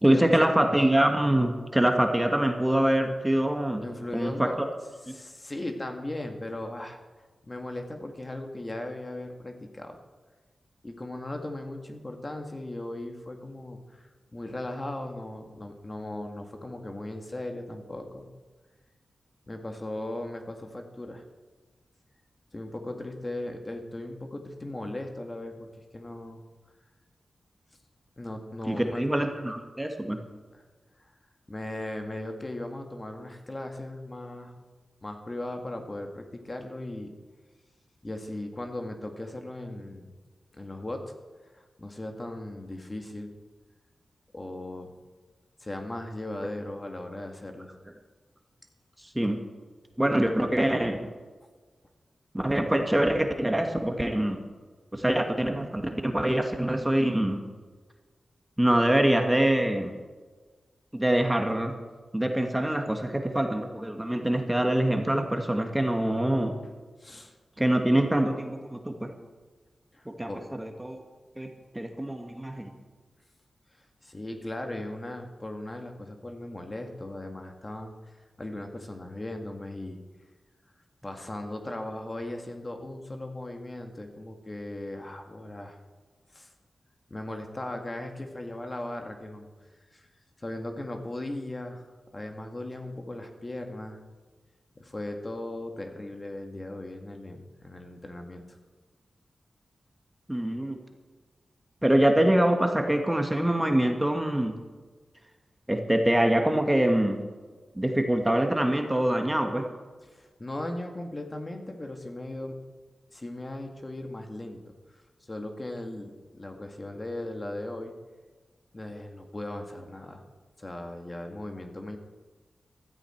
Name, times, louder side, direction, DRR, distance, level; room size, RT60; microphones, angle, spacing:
voice 1, 0.0-3.8 4.1-4.5 28.6-30.2 49.0-49.4 50.0-51.1 52.3-54.4 54.9-57.4 58.6-59.9 60.9-61.8 62.1-66.6 67.6-69.1 70.2-70.3 70.6-71.0 71.4-71.5 71.7-72.7 100.3-100.8 101.8-104.6 105.7-107.2 107.7-109.6, right 1 dB, 10° right, 4 dB, 1.6 m, -24 dB
voice 2, 3.8-4.6 5.1-7.0 7.4-10.0 10.8-18.3 19.5-21.2 22.5-26.4 28.2-29.1 30.5-30.6 31.5-34.5 35.0-37.1 38.0-40.1 40.5-41.1 41.5-43.3 44.3-44.9 45.6-47.7 52.4-52.6 66.3-66.4 67.0-67.3 69.9-70.5 74.0-77.9 78.4-80.0 81.0-85.8 86.3-86.5 87.1-89.5 89.9-90.1 90.4-91.9 92.1-94.0 94.8-98.6 110.1-112.6 113.1-114.6 115.3-117.9 118.7-120.2 120.6-122.0, left 1 dB, 30° left, 4 dB, 2.0 m, -38 dB
15.5 x 13.5 x 4.5 m, 1.4 s
cardioid pair, 70°, 0 cm